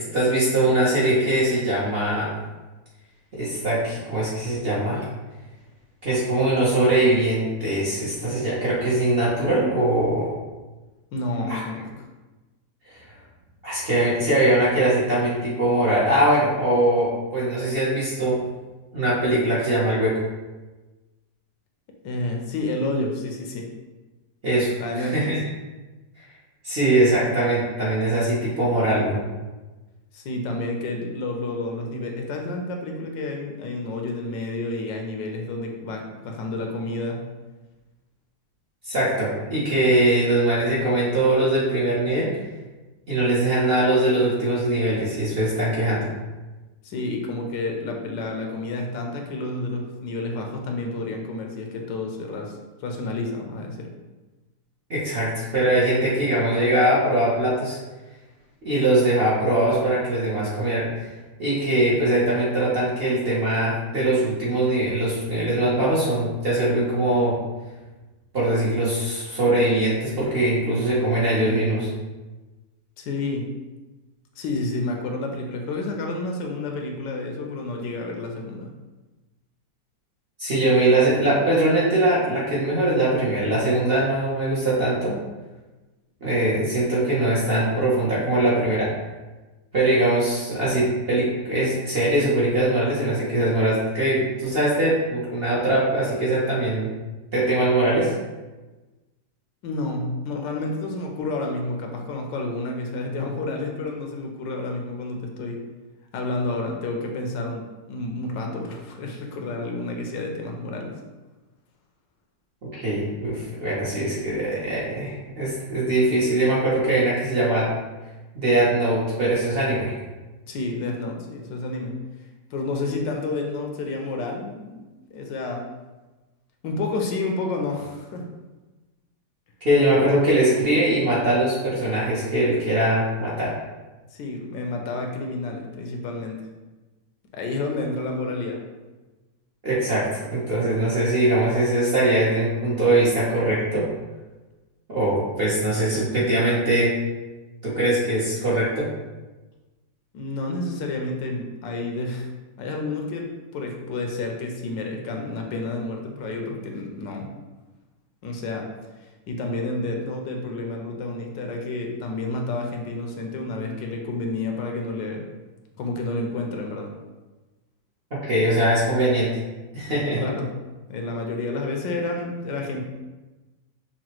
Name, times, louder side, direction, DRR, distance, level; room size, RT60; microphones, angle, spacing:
voice 1, 0.1-2.3 3.3-5.0 6.0-10.3 11.5-11.6 12.9-13.0 13.6-18.4 18.9-20.1 24.4-25.4 26.6-29.2 38.8-42.3 43.1-46.1 54.9-57.8 58.6-61.1 61.4-67.4 68.3-71.9 80.4-85.2 86.2-88.9 89.7-96.9 97.3-98.1 112.7-117.7 118.3-119.9 129.6-133.5 139.6-143.9 144.9-146.9 147.6-148.9 168.2-169.3 169.7-170.3, right 1 dB, 45° right, -7 dB, 0.8 m, -21 dB
voice 2, 11.1-12.1 22.0-23.7 24.8-25.3 30.1-37.3 46.8-53.9 73.0-73.5 74.4-78.7 99.6-105.6 106.1-111.0 120.5-122.0 122.5-124.8 125.1-125.7 126.6-128.3 134.1-136.4 137.3-138.6 150.1-152.3 152.6-157.3 158.2-158.7 159.0-165.3 165.8-166.9 170.1-170.5 170.9-172.8, left 2 dB, 80° left, 2 dB, 1.3 m, -30 dB
5.8 x 2.3 x 3.0 m, 1.2 s
omnidirectional pair, 2.0 m